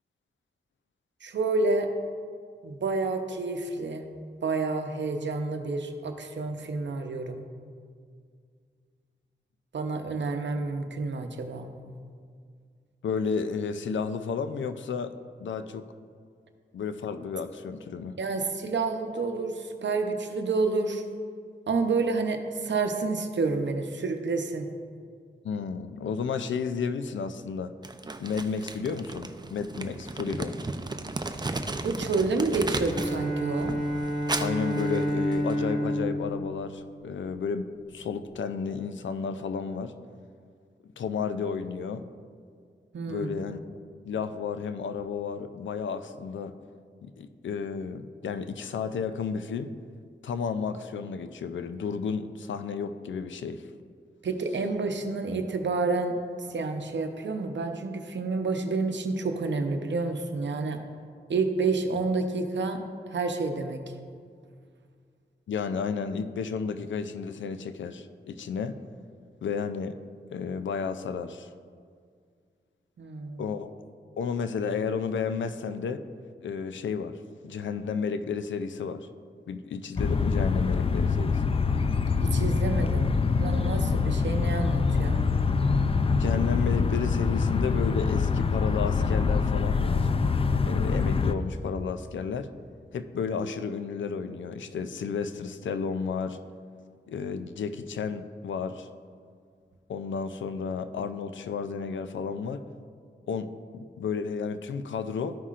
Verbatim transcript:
Şöyle bayağı keyifli, bayağı heyecanlı bir aksiyon filmi arıyorum. Bana önermen mümkün mü acaba? Böyle e, silahlı falan mı yoksa daha çok böyle farklı bir aksiyon türü mü? Yani silahlı da olur, süper güçlü de olur. Ama böyle hani sarsın istiyorum beni, sürüklesin. Hmm. O zaman şey izleyebilirsin aslında. Mad Max biliyor musun? Mad Max Fury Road. Bu çölde mi geçiyordu sanki o? Aynen böyle e, acayip acayip arabalar, e, böyle soluk tenli insanlar falan var. Tom Hardy oynuyor. Böyle Hmm. yani silah var hem araba var. Bayağı aslında e, yani iki saate yakın bir film. Tamamı aksiyonla geçiyor. Böyle durgun sahne yok gibi bir şey. Peki en başından itibaren yani şey yapıyor mu? Ben çünkü filmin başı benim için çok önemli biliyor musun? Yani ilk beş on dakika her şey demek. Yani aynen ilk beş on dakika içinde seni çeker içine ve yani e, bayağı sarar. O Hmm. onu mesela eğer onu beğenmezsen de e, şey var. Cehennem Melekleri serisi var. Bir- Hiç izledin mi Cehennem Melekleri serisini? Hiç izlemedim. Na- Nasıl bir şey, ne anlatıyor? Cehennem Melekleri serisinde böyle eski paralı askerler falan var. E, emekli olmuş paralı askerler. Hep böyle aşırı ünlüler oynuyor. İşte Sylvester Stallone var. e, Jackie Chan var. Ondan sonra Arnold Schwarzenegger falan var. On, böyle yani tüm kadro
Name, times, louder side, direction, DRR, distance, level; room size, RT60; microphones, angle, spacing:
voice 1, 1.2-1.9 2.6-4.0 4.4-7.5 9.7-11.7 18.2-21.0 21.7-24.7 31.8-33.7 42.9-43.3 54.2-56.2 56.5-60.8 61.3-62.8 63.1-63.8 73.0-73.5 82.2-83.1 83.4-85.3, right 3 dB, 75° right, 5 dB, 0.8 m, -29 dB
voice 2, 13.0-15.1 15.4-15.8 16.7-18.2 25.4-27.7 28.2-30.6 34.4-39.9 40.8-42.1 43.0-43.6 44.1-46.5 47.0-49.7 50.2-53.6 65.5-68.8 69.4-70.0 70.3-71.5 73.4-73.7 74.2-76.0 76.4-77.2 77.4-79.1 79.5-81.6 86.2-90.1 90.6-92.5 92.9-96.4 97.1-98.9 99.9-102.6 103.3-105.4, left 5 dB, 90° left, 10 dB, 0.4 m, -32 dB
Crumpling crinkling, 27.8-33.2 33.5-35.5, right 2 dB, 20° right, 0.5 m, -35 dB
Bowed string instrument, 32.7-37.4, equal, 55° left, 1.8 m, -30 dB
sound 1, 80.0-91.3, left 5 dB, 30° left, 0.4 m, -25 dB
14.0 x 5.6 x 2.5 m, 2.1 s
cardioid pair, 50°, 19 cm